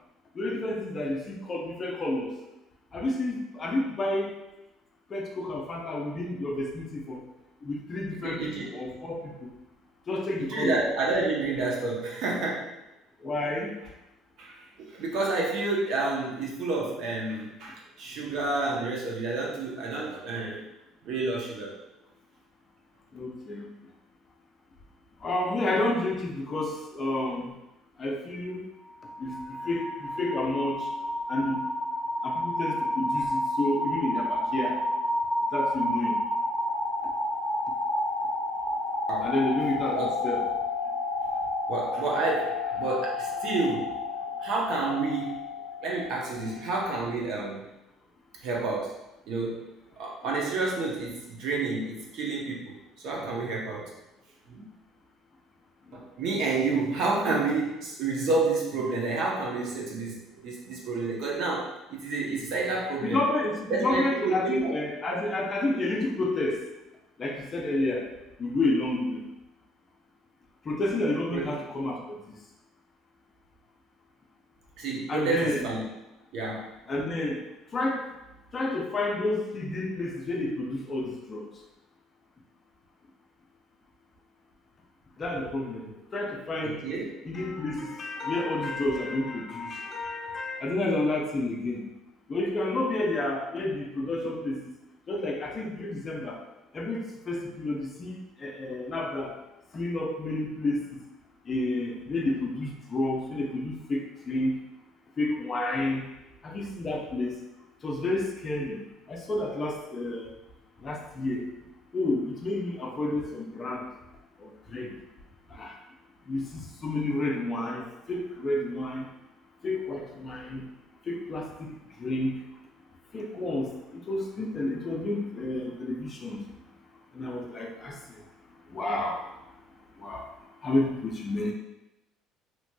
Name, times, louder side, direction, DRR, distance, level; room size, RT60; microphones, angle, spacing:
voice 1, 0.4-2.3 2.9-4.3 5.1-7.2 7.6-9.5 10.1-10.8 13.2-13.7 23.1-23.7 25.2-27.5 28.0-28.7 29.2-30.9 31.3-31.6 32.2-34.8 35.5-36.2 39.2-40.5 55.9-56.1 63.0-66.6 67.2-68.1 68.4-69.2 70.6-72.0 72.3-72.4 75.1-75.6 76.9-77.4 77.7-78.0 78.5-81.5 85.2-86.8 87.2-91.9 92.3-94.7 95.1-96.4 96.7-99.3 99.7-101.0 101.5-104.6 105.2-106.1 106.4-107.4 107.8-108.8 109.1-110.3 110.8-111.4 111.9-113.9 114.4-114.9 115.5-115.7 116.2-119.1 119.6-120.6 121.1-121.7 122.0-122.4 123.1-126.4 127.1-128.2 128.7-129.2 130.0-130.3 130.6-131.5, left 2 dB, 30° left, 1 dB, 0.5 m, -30 dB
voice 2, 8.2-8.7 10.4-12.7 14.4-20.6 21.0-21.7 39.1-39.3 39.9-40.1 41.7-43.9 44.4-45.4 45.8-47.6 48.4-48.9 49.3-49.7 50.0-52.7 53.0-53.9 54.5-54.7 55.9-63.2 63.7-64.7 71.3-71.5 74.8-75.9 76.3-76.6 86.6-87.1, right 3 dB, 60° right, -2 dB, 0.7 m, -29 dB
sound 1, 28.9-46.7, left 2 dB, 45° right, 1.3 m, -30 dB
2.9 x 2.9 x 2.2 m, 0.94 s
cardioid pair, 125°, 0 cm